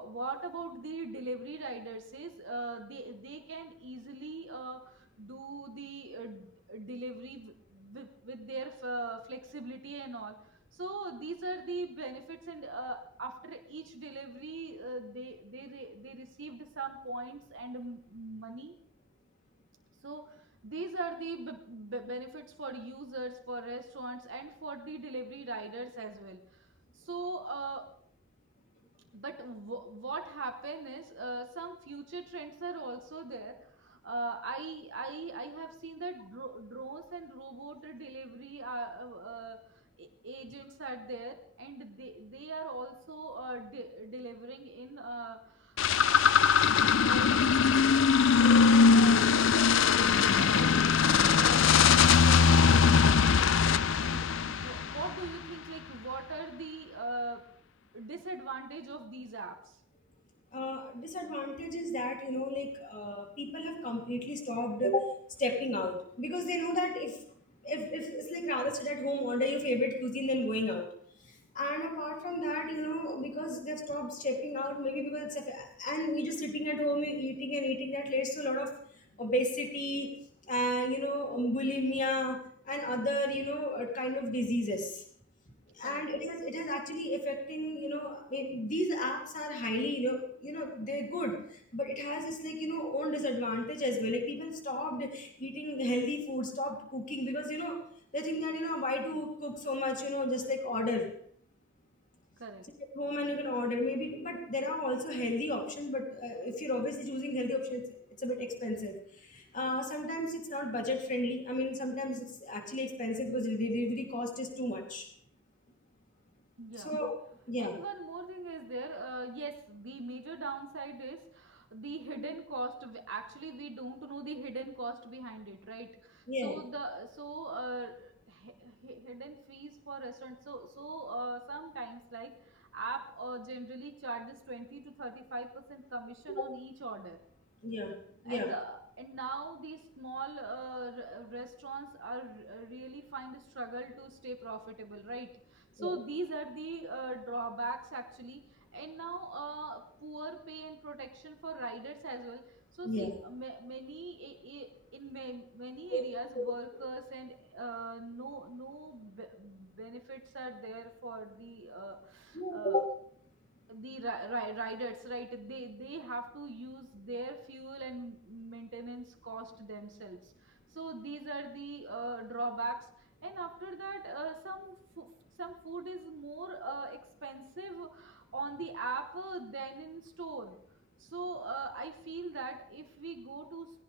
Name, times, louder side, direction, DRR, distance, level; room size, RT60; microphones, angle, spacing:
voice 1, 0.0-10.4 10.7-18.7 20.0-26.7 26.9-27.9 29.1-39.6 40.0-46.3 47.0-47.9 48.3-53.3 54.0-57.4 57.9-59.8 85.8-86.0 102.4-102.6 116.6-116.9 117.6-137.2 138.2-148.4 148.7-152.4 152.7-162.8 163.7-172.9 173.2-175.1 175.4-180.6 181.0-183.8, right 2 dB, 70° right, 4 dB, 1.2 m, -41 dB
sound 1, 45.8-55.3, left 6 dB, 75° left, 0.5 m, -22 dB
voice 2, 60.5-65.0 65.4-67.2 67.6-70.9 71.5-78.7 79.2-80.1 80.5-82.4 82.7-85.0 85.8-91.3 91.7-97.8 98.1-101.1 102.9-107.8 108.2-108.9 109.3-115.1 116.8-117.1 117.5-117.7 126.3-126.6 137.6-137.9 138.2-138.5 145.8-145.9 152.8-153.1 155.9-156.0 156.3-156.4 162.3-162.8, left 1 dB, 40° left, 1 dB, 3.0 m, -33 dB
20.0 x 16.5 x 3.4 m, 0.64 s
head